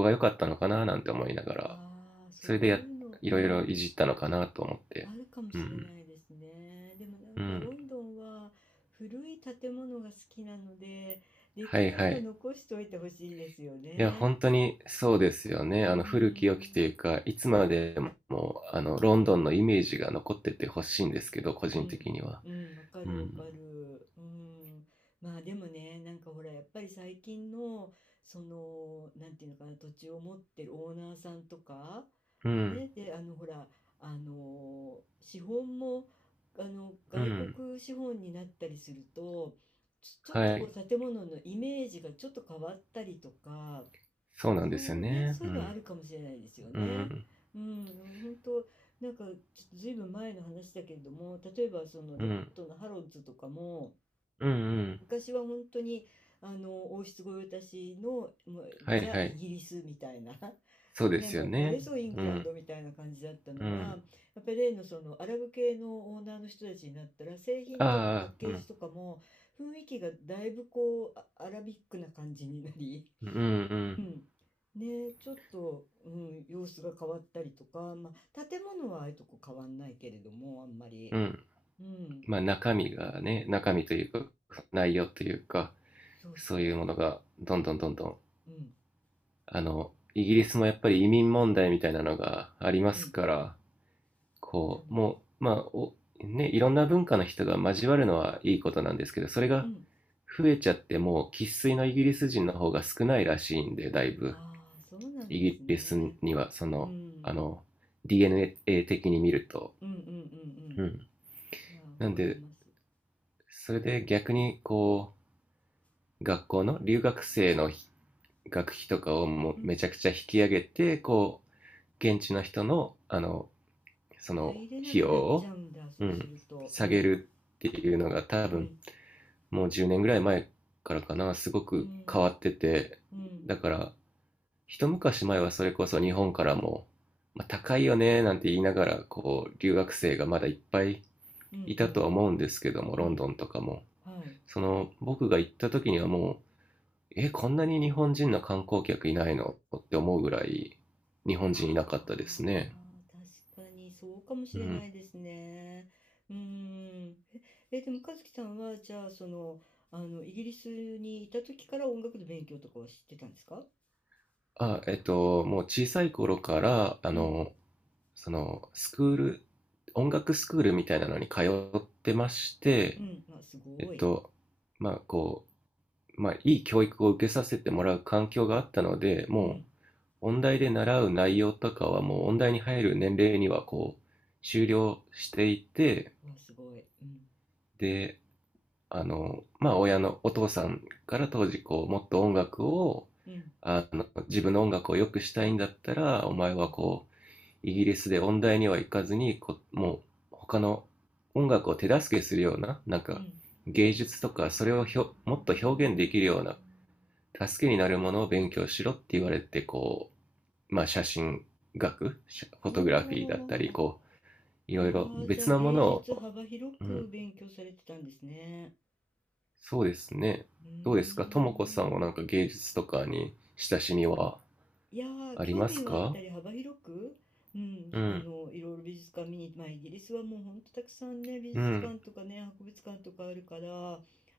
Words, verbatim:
が良かったのかななんて思いながら、それでやいろいろいじったのかなと思って。あるかもしれないですね。でもなんかロンドンは古い建物が好きなので、できれば残しておいてほしいですよね。いや本当にそうですよね。あの古き良きというか、いつまでもあのロンドンのイメージが残っててほしいんですけど、個人的には。うん、わかるわかる。うん。まあでもね、なんかほら、やっぱり最近の、その、なんていうのかな、土地を持ってるオーナーさんとか、うん、ね、で、あのほら、あの、資本も、あの、外国資本になったりすると、ちょっとこう建物のイメージがちょっと変わったりとか、そうなんですよね。そういうのあるかもしれないですよね。うん、本当なんかちょっとずいぶん前の話だけれども、例えばそのロボットのハロッズとかも、昔は本当にあの王室御用達のザ・イギリスみたいな、そうですよね。あれぞイングランドみたいな感じだったのが、やっぱり例のそのアラブ系のオーナーの人たちになったら、製品とかパッケージとかも雰囲気がだいぶこうアラビックな感じになり、うんうんね、ちょっと、うん、様子が変わったりとか、まあ、建物はああいうとこ変わんないけれども、あんまり。うん。うん、まあ中身がね、中身というか、内容というか、そうそそういうものがどんどんどんどん、う。うん。あの、イギリスもやっぱり移民問題みたいなのがありまうん。すから、こう、もう、まあ、お、ね、いろんな文化の人が交わるのはいいことなんですけど、それがうん。増えちゃってもう生粋のイギリス人の方が少ないらしいんで、だいぶ。ああ、そうなんイですギリスね。には、そうの、あん。の、ディーエヌエー 的に見ると。うんうんうんううん。ん。いや、なんわかりで、ます。それで逆にこう、学校の留学生のひ学費とかをもううん。めちゃくちゃ引き上げて、こう、現地の人の、あの、その入れな費く用なっちゃを、うんだ、そうすうん、ると。う下げん。るっていうのが多分、うん。もうじゅうねんぐらい前からかな、すごうく変わん。ってて、うん。だから、一昔前はそれこそ日本からも、まあ、高いよねなんて言いながら、こう、留学生がまだいっぱいうんいたとは思うんですけども、うん。うロンん。ドンとかも。はい。その、僕が行った時にはもう、え、こんなに日本人の観光客いないのって思うぐらい、日本人いなかったですね。ああ、確かにそうかもしれなうん。いですね。うーん。え、え、でも和樹さんは、じゃあ、その、あの、イギリスにいた時から音楽の勉強とかは知ってたんですか？あ、えっと、もう小さい頃から、あうん。の、その、スクール、音楽スクールみたいなのに通ってましうて、ん。あ、すえっごい。と、まあ、こう、まあ、いい教育を受けさせてもらう環境があったので、もう、うん。音大で習う内容とかはもう音大に入る年齢にはこう、終了していて、わ、すごい。うん。で、あの、まあ、親のお父さんから当時こう、もっと音楽を、うん。あの、自分の音楽を良くしたいんだったら、お前はこう、イギリスで音大には行かずに、こう、もう他の音楽を手助けするような、なんかうん。芸術とか、それをひょもっと表現できるような、助けになるものを勉強しろって言われて、こう、まあ写真学、写フォトグラフィーだったり、おこう、いろいろああ、じゃあ別なもの芸術を、幅広うん、く勉強されてたんですね。そうですね。うーどうですか、ともこさんん。はなんか芸術とかに親しみはいやー、あり興ますか？味はあったり幅広く、うん、うん、あの、いろいろ美術館見に、まあ、イギリスはもう本当たくさんね、美術うん、館とかね、博物館とかあるから、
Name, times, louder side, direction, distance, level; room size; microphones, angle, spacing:
voice 1, 0.0-1.8 2.4-2.8 3.2-5.1 5.5-5.8 7.4-7.7 11.7-12.2 14.0-22.4 23.0-23.3 32.4-32.8 37.1-37.5 40.3-40.6 44.4-45.7 46.7-47.2 52.2-52.4 54.4-55.0 58.9-59.3 61.0-61.7 62.2-62.4 63.6-63.9 67.8-68.6 73.2-74.0 81.1-81.4 82.3-85.7 85.9-87.2 87.5-88.1 89.5-89.9 90.2-93.5 94.4-95.2 95.4-95.9 96.2-99.6 100.3-104.4 105.3-106.9 107.2-107.6 108.0-109.7 110.8-111.0 111.5-112.4 113.5-115.1 116.2-117.8 118.5-123.4 124.2-124.5 124.8-125.4 126.0-126.3 126.7-127.2 127.6-128.7 129.1-129.2 129.5-130.5 130.9-132.9 133.5-133.9 134.7-136.8 137.4-141.0 141.8-143.8 144.6-146.4 147.2-149.5 149.9-150.7 151.3-152.7 154.5-154.8 164.6-167.5 168.2-169.4 169.9-173.0 174.0-174.2 174.8-175.4 176.2-179.5 180.2-183.9 184.4-186.1 187.8-188.1 188.9-190.8 191.1-193.0 193.6-200.0 200.3-200.8 201.3-203.2 203.7-206.6 207.3-210.0 210.7-211.4 211.7-213.9 214.7-216.0 216.8-217.0 219.6-220.4 220.8-223.3 223.6-224.4 225.4-226.1 227.9-228.2 231.5-231.9, right 1 dB, 10° right, 0.4 m, -29 dB
voice 2, 1.7-3.8 5.0-14.3 15.8-16.9 21.7-22.1 22.4-32.0 32.7-33.7 34.0-36.1 36.5-39.5 40.0-43.9 44.7-47.1 47.5-53.9 55.1-71.1 71.4-73.4 73.9-74.3 74.7-81.2 81.8-82.3 86.2-86.7 88.5-88.7 92.9-93.1 94.7-95.0 99.6-99.8 104.3-106.2 106.8-107.3 109.8-110.8 111.7-112.5 119.6-119.8 124.3-127.1 128.5-128.7 131.7-132.3 133.1-133.5 141.5-142.1 142.9-143.3 144.0-144.4 151.5-163.7 167.1-167.4 173.0-174.0 179.4-179.6 186.2-187.3 193.3-193.5 196.6-196.7 203.1-203.4 212.7-213.8 214.7-218.7 220.6-222.1 224.9-227.2 227.5-234.2, equal, 10° left, 1.9 m, -42 dB
7.7 x 4.9 x 3.4 m
head